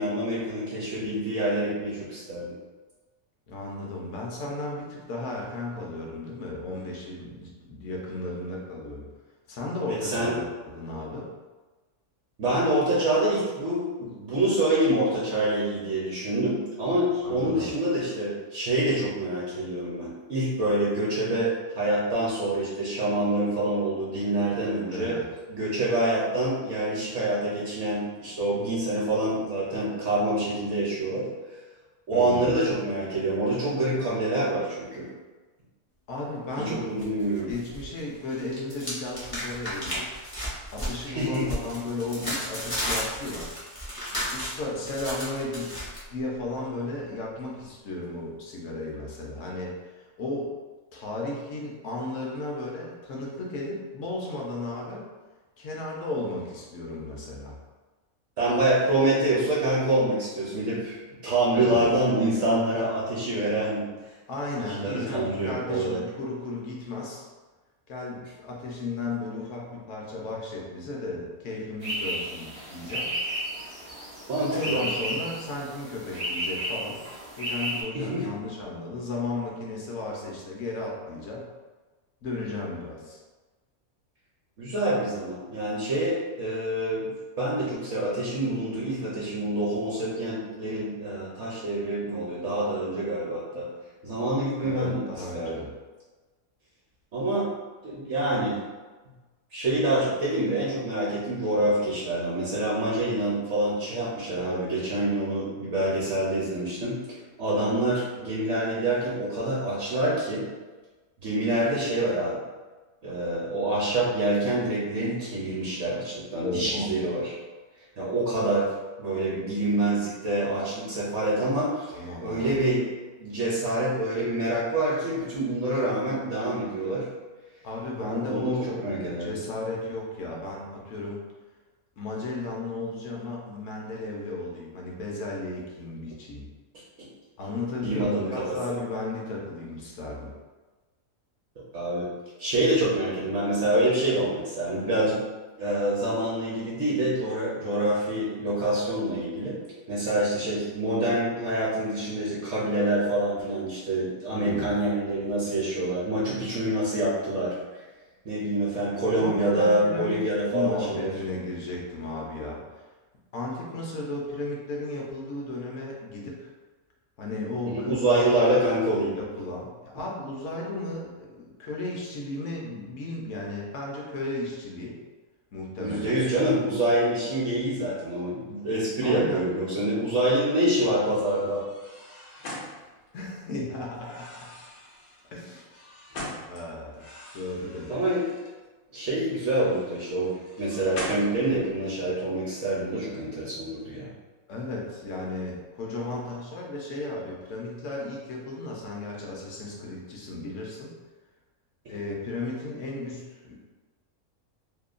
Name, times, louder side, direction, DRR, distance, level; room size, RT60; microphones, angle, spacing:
voice 1, 0.0-2.5 10.0-10.3 12.4-25.2 25.5-31.3 32.1-35.1 36.6-37.5 41.1-41.5 58.4-63.9 64.8-66.0 74.3-74.8 77.9-78.2 84.6-93.7 94.0-95.0 95.3-95.6 97.1-97.5 97.8-98.6 99.5-110.4 111.2-112.4 113.0-117.3 118.0-118.7 119.0-122.8 123.2-127.1 128.0-129.3 137.8-138.8 141.7-142.1 142.4-145.2 145.6-149.6 149.9-157.8 158.2-161.1 167.7-169.1 175.8-181.6 187.9-188.2 188.9-194.1, right 1 dB, 65° right, -7 dB, 0.9 m, -26 dB
voice 2, 3.5-9.1 9.5-10.4 10.7-11.3 17.2-17.7 24.9-25.2 32.1-32.5 36.1-36.9 37.5-40.1 40.7-43.5 44.1-45.8 46.1-50.5 50.9-55.1 55.6-57.6 61.5-61.9 64.3-67.3 67.9-73.1 74.5-77.0 77.4-81.5 82.2-83.2 94.6-95.7 116.4-116.9 121.9-122.5 127.6-128.7 129.1-131.2 132.0-136.5 137.4-140.4 154.3-154.7 159.2-160.2 160.5-162.6 163.3-166.5 167.2-168.4 169.1-175.0 175.5-176.1 179.0-179.5 183.1-184.5 185.3-185.7 186.4-187.0 187.3-188.0 194.5-200.9 201.9-203.5, left 2 dB, 70° left, -2 dB, 0.9 m, -34 dB
sound 1, 37.0-37.9 38.1-46.0, equal, 25° left, 0.4 m, -34 dB
sound 2, 71.8-77.8, equal, 45° right, 0.4 m, -33 dB
sound 3, 180.9-183.4 183.9-186.6 186.9-188.5 188.9-191.8, left 1 dB, 90° left, 1.1 m, -42 dB
2.8 x 2.1 x 2.4 m, 1.3 s
omnidirectional pair, 1.4 m